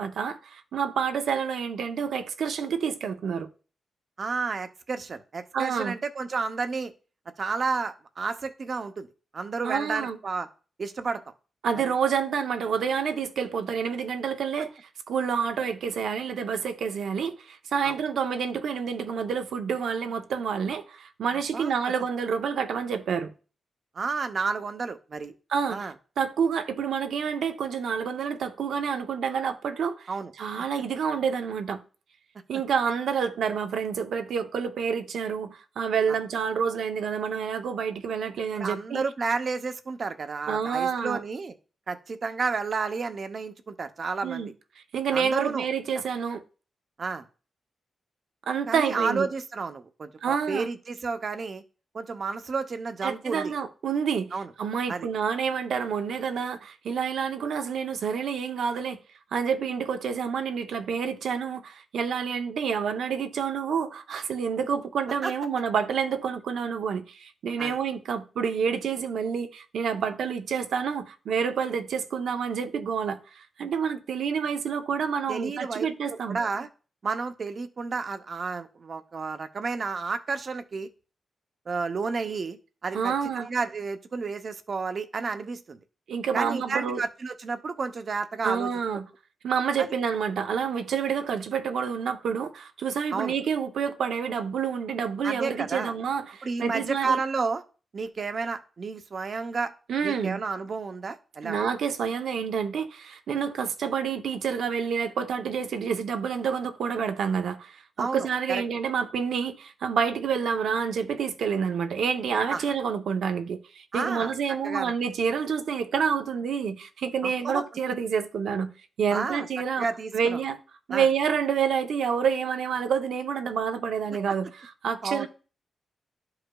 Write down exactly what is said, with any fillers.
తర్వాత మా పాఠశాలలో ఏంటంటే ఒక ఎక్స్‌కర్షన్‌కి తీసుకెళ్తున్నారు. ఆ! ఎక్స్‌కర్షన్. ఆ! ఎక్స్‌కర్షన్ అంటే కొంచెం అందరినీ చాలా ఆసక్తిగా ఉంటుంది. అందరూ వెళ్ళడానికి ఆ! ప ఇష్టపడతాం. అది అది. రోజంతా అనమాట. ఉదయాన్నే తీసుకెళ్ళిపోతారు. ఎనిమిది గంటలకల్లే స్కూల్లో ఆటో ఎక్కేసేయాలి. లేతే బస్ ఎక్కేసేయాలి. అవును. సాయంత్రం తొమ్మిదికో, ఎనిమిదికో మధ్యలో ఫుడ్ వాళ్ళే, మొత్తం వాళ్ళే. అబ్బా! మనిషికి నాలుగు వందల రూపాయలు కట్టమని చెప్పారు. ఆ! నాలుగు వందలు మరి. ఆ! ఆ! తక్కువగా ఇప్పుడు మనకేమంటే కొంచెం నాలుగు వందలు అంటే తక్కువగానే అనుకుంటాం గానీ, అప్పట్లో అవును. చాలా ఇదిగా ఉండేదనమాట. ఇంకా అందరెళ్తున్నారు మా ఫ్రెండ్స్. ప్రతి ఒక్కళ్ళు పేరిచ్చారు. ఆ! ఆ! వెళ్దాం చాలా రోజులయింది గదా! మనం ఎలాగో బయటికి ఇప్పుడు వెళ్ళట్లేదని జెప్పి అందరూ ప్లాన్‌లేసేసుకుంటారు కదా! ఆ ఆ! వయసులోని ఖచ్చితంగా వెళ్ళాలి అని నిర్ణయించుకుంటారు హ్మ్. చాలామంది. ఇంక నేను గూడా అందరూను. పేరిచ్చేసాను. ఆ! అంతా కానీ అయిపోయింది. ఆలోచిస్తున్నావు నువ్వు. కొంచెం ప ఆ! పేరిచ్చేసావు కానీ, కొంచెం మనసులో చిన్న జంకుంది. ఖచ్చితంగా ఉంది. అవును. అమ్మా! అది. ఇప్పుడు నాన్నేమంటారు మొన్నే కదా! ఇలా ఇలా అనుకున్నా అసలు నేను సరేలే ఏం గాదులే అని జెప్పి ఇంటికొచ్చేసి, అమ్మ నేనిట్లా పేరిచ్చాను ఎళ్ళాలి అంటే, ఎవరినడిగిచ్చావు నువ్వు? అసలు ఎందుకు ఒప్పుకుంటాం మేము? మొన్న బట్టలెందుకు కొనుక్కున్నావు నువ్వు అని. అది. నేనేమో ఇంక అప్పుడు ఏడిచేసి మళ్ళీ నేను ఆ బట్టలు ఇచ్చేస్తాను. రూ. వెయ్యి తెచ్చేసుకుందాం అని జెప్పి గోల. అంటే మనకు తెలియని వయసులో కూడా మనం తెలియని ఖర్చు వయసులో పెట్టేస్తాం. కూడా మనం తెలియకుండా అద్ ఆహ్, ఒక రకమైన ఆకర్షణకి ఆహ్, లోనయ్యి అది ఆ! ఖచ్చితంగా అది తెచ్చుకొని వేసేసుకోవాలి అని అనిపిస్తుంది. ఇంక మా కానీ అమ్మ అప్పుడు ఇలాంటి ఖర్చులొచ్చినప్పుడు కొంచెం జాగ్రత్తగా ఆ! ఆలోచించవచ్చు. మా అమ్మ అది. చెప్పిందనమాట. "అలా విచ్చలవిడిగా ఖర్చు పెట్టకూడదు ఉన్నప్పుడు. చూసావా ఇప్పుడు అవును. నీకే ఉపయోగపడేవి డబ్బులు ఉంటే డబ్బులు అదే కదా! ఎవరికిచ్చేదమ్మా ఇప్పుడు ఈ మధ్య ప్రతిసారి." కాలంలో నీకేమైనా నీకు స్వయంగా హ్మ్. నీకేమైనా అనుభవం ఉందా? ఎలాగా? నాకే స్వయంగా ఏంటంటే, నేను కష్టపడి టీచర్‌గా వెళ్లి, లేకపోతే అటు చేసి, ఇటు చేసి డబ్బులు ఎంతో కొంత కూడబెడతాం గదా! అవును. ఒక్కసారిగా కరెక్ట్. ఏంటంటే, మా పిన్ని ఆహ్, "బయటికి వెళ్దాం రా" అని చెప్పి తీసుకెళ్ళిందనమాట. ఏంటి ఆమె ఆహా! చీర కొనుక్కోవటానికి. ఆ! ఇక మనసేమో చక్కగాను. అన్ని చీరలు చూస్తే ఎక్కడ అవుతుంది. ఇక నేను గూడా ఒక చీర తీసేసుకున్నాను. ఆ! ఎంత చీర చక్కగా తీసుకున్నావు. వెయ్య ఆ! వెయ్యి, రెండు వేలు అయితే ఎవరు ఏమనేవాళ్ళు కాదు. నేను కూడా అంత బాధపడేదాన్ని గాదు. అక్షర అవును.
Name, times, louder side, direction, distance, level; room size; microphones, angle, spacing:
voice 1, 0.0-3.5 5.5-6.0 9.6-10.2 11.6-23.3 25.5-25.9 26.2-30.1 30.4-31.8 32.5-39.0 40.5-41.2 44.2-44.5 44.8-46.4 48.5-49.3 50.2-50.7 53.0-54.3 54.6-59.0 59.3-76.4 82.9-83.5 86.1-87.0 88.4-89.1 89.4-97.2 99.9-100.4 101.4-118.7 119.0-119.9 120.1-120.6 120.9-125.3, right 6 dB, 85° right, 0.7 m, -28 dB
voice 2, 4.2-6.9 7.4-9.1 9.3-10.5 10.8-11.2 11.8-11.9 17.8-18.0 21.5-21.7 23.9-25.3 25.7-25.9 30.1-30.3 38.6-41.5 41.9-44.5 45.1-45.7 47.0-47.2 48.7-51.6 51.9-53.5 54.3-54.5 54.9-55.1 65.2-65.3 67.6-67.8 75.3-75.9 76.3-76.7 77.0-80.9 81.7-82.6 82.8-85.8 86.3-88.7 89.8-89.9 93.1-93.4 95.2-95.9 96.4-97.6 97.9-99.7 100.0-101.6 108.0-108.6 112.5-112.6 113.9-114.3 114.6-114.9 117.2-117.6 119.1-119.5 119.8-120.4 120.9-121.1 125.0-125.3, right 4 dB, 45° right, 0.6 m, -31 dB
12.5 x 4.8 x 2.3 m
wide cardioid pair, 145°, 0 cm